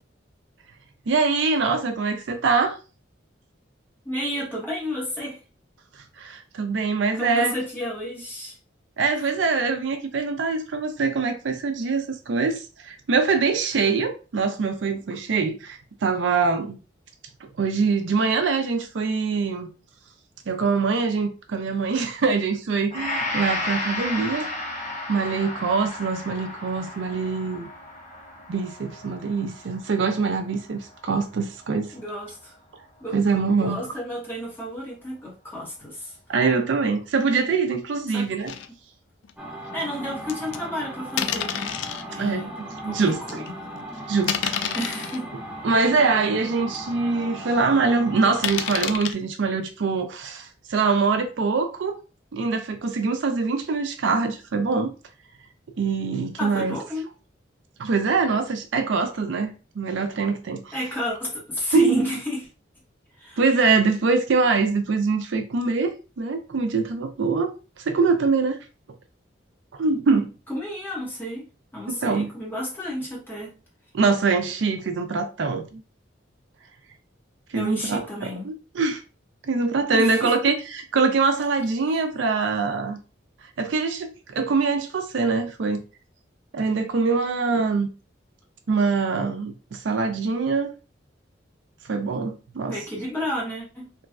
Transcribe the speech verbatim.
E aí, nossa, como é que você tá? E aí, eu tô bem, e você? Tô bem, mas Como foi é. seu dia hoje? É, pois é, eu vim aqui perguntar isso pra você, como é que foi seu dia, essas coisas. O meu foi bem cheio. Nossa, o meu foi, foi cheio. Eu tava. Hoje de manhã, né? A gente foi. Eu com a mamãe, a gente, com a minha mãe, a gente foi lá pra academia. Malhei costas, nossa, malhei costas, malhei bíceps, uma delícia. Você gosta de malhar bíceps, costas, essas coisas? Gosto. Go- Pois é, mamãe. Gosto, é meu treino favorito, é co- costas. Ah, eu também. Você podia ter ido, Só inclusive, que, né? é, não deu porque eu tinha trabalho pra fazer, né? É, justo, Complicou. justo. Mas é, aí a gente foi lá, malhou. Nossa, a gente malhou muito. A gente malhou, tipo, sei lá, uma hora e pouco. E ainda foi- conseguimos fazer vinte minutos de cardio, foi bom. E que Ah, foi bom, mais? né? Pois é, nossa, é costas, né? O melhor treino que tem. É costas, sim. Pois é, depois que mais? Depois a gente foi comer, né? A comidinha tava boa. Você comeu também, né? Comi, almocei. Almocei, Então, comi bastante até. nossa, eu enchi, fiz um pratão. Fiz Eu um enchi também. pratão. Fiz um pratão. Ainda coloquei, coloquei uma saladinha pra. É porque a gente, eu comi antes de você, né? Foi. Eu ainda comi uma, uma saladinha. Foi bom. Pra Nossa. equilibrar, né?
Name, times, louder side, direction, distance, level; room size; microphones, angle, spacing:
voice 1, 1.1-2.8 6.2-7.5 9.0-16.8 17.6-19.7 20.5-24.5 25.1-27.7 28.5-31.9 33.1-33.8 36.3-38.5 42.2-42.5 42.8-43.2 44.1-44.7 45.6-51.9 52.3-54.9 55.8-56.8 57.8-60.7 61.7-62.0 63.4-67.5 67.8-68.6 69.8-70.3 71.9-72.3 73.9-75.8 77.5-79.0 79.5-83.0 83.6-85.8 86.5-87.9 88.7-90.7 91.9-92.8, right 4 dB, 75° right, 0.4 m, -24 dB
voice 2, 4.0-5.4 7.1-8.5 9.1-9.3 31.9-32.5 33.0-33.2 33.5-36.1 38.1-38.3 39.7-41.7 42.0-42.5 42.8-43.4 44.7-45.3 56.4-57.1 60.7-62.5 63.2-63.4 70.5-71.4 71.7-73.5 77.5-78.5 79.9-80.3 92.7-93.9, left 1 dB, 10° left, 1.2 m, -31 dB
Gong, 22.9-31.2 31.7-31.8, left 2 dB, 35° left, 0.7 m, -33 dB
sound 1, 38.5-38.7 39.2-39.3 40.3-40.6 41.2-42.0 42.7-42.8 43.3-43.5 44.2-45.2 45.9-46.0 46.4-46.5 46.7-46.8 48.4-49.1, left 9 dB, 75° left, 0.3 m, -28 dB
sound 2, 39.4-49.0, right 1 dB, 5° right, 0.4 m, -38 dB
2.9 x 2.4 x 2.4 m
head